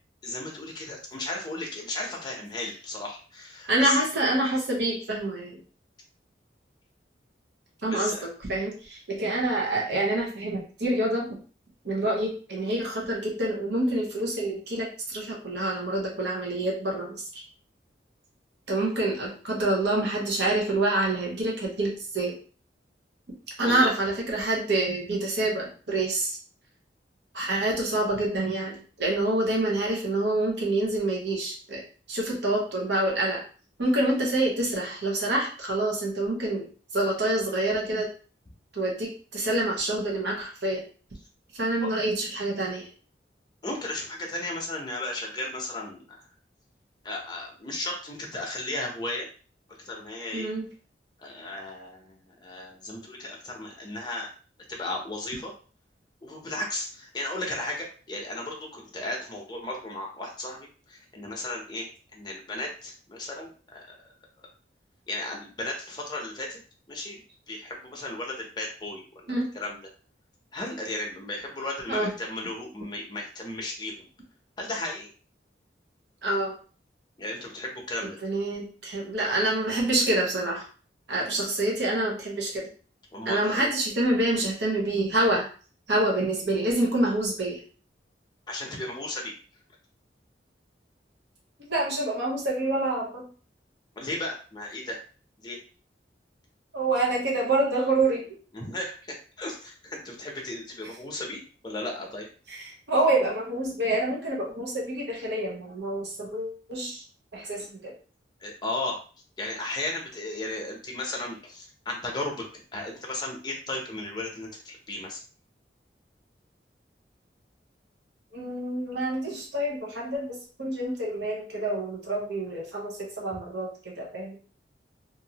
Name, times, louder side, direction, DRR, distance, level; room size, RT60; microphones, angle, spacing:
voice 1, 0.2-4.0 7.9-8.3 23.6-23.9 41.8-41.9 43.6-46.2 47.0-49.3 49.8-50.5 51.2-54.3 54.7-55.5 56.2-64.1 64.4-64.5 65.1-66.6 66.9-69.8 70.5-73.9 74.6-75.1 77.2-78.2 83.1-83.7 88.5-89.3 94.0-95.0 95.4-95.6 98.5-102.3 108.4-109.0 109.4-115.2, left 2 dB, 25° left, -1 dB, 0.7 m, -35 dB
voice 2, 3.7-5.6 7.8-11.4 11.8-17.4 18.7-22.4 23.6-26.4 27.3-31.8 32.1-33.4 33.8-36.6 36.9-38.1 38.7-40.8 41.5-42.9 50.3-50.6 69.3-69.5 71.9-72.1 76.2-76.5 78.0-80.6 81.1-82.7 83.2-85.5 85.9-87.6 91.6-93.3 96.7-98.2 102.5-107.0 107.3-107.9 118.3-124.4, right 1 dB, 75° right, -2 dB, 0.9 m, -27 dB
2.7 x 2.5 x 2.8 m, 0.39 s
head